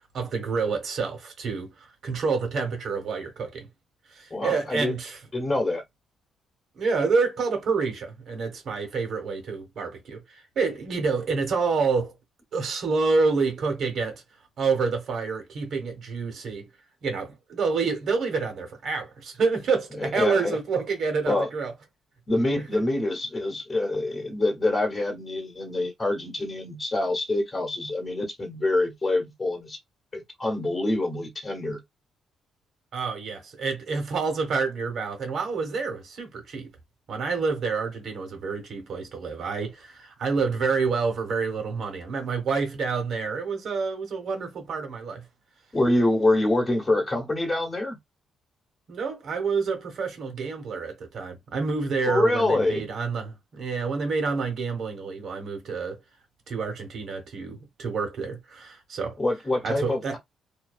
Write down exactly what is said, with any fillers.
of the grill itself to control the temperature of while you're cooking. Wow, and, I didn't, didn't know that. Yeah, they're called a parrilla, and it's my favorite way to barbecue. It, you know, and it's all slowly cooking it over the fire, keeping it juicy. You know, they'll leave they'll leave it on there for hours, just yeah, hours of looking at it well, on the grill. The meat, the meat is is uh, that that I've had in the, in the Argentinian style steakhouses. I mean, it's been very flavorful and it's, it's unbelievably tender. Oh yes, it it falls apart in your mouth. And while it was there, it was super cheap. When I lived there, Argentina was a very cheap place to live. I I lived very well for very little money. I met my wife down there. It was a it was a wonderful part of my life. Were you were you working for a company down there? Nope, I was a professional gambler at the time. I moved there really? when they made online yeah when they made online gambling illegal. I moved to to Argentina to to work there. So what what type of that,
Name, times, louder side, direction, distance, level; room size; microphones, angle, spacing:
voice 1, 0.1-1.7 2.0-3.7 4.1-5.2 6.8-10.2 10.5-12.1 12.5-14.2 14.6-16.7 17.0-21.7 22.7-22.8 32.9-36.7 37.1-45.3 48.9-56.0 56.5-59.2 59.6-60.2, right 4 dB, 65° right, 1.4 m, -28 dB
voice 2, 4.3-4.9 5.3-5.8 20.0-20.6 21.3-21.5 22.3-29.8 30.1-31.8 45.7-48.0 52.1-52.8 59.2-60.2, left 2 dB, 25° left, 1.1 m, -25 dB
2.7 x 2.2 x 2.4 m
cardioid pair, 90°, 0 cm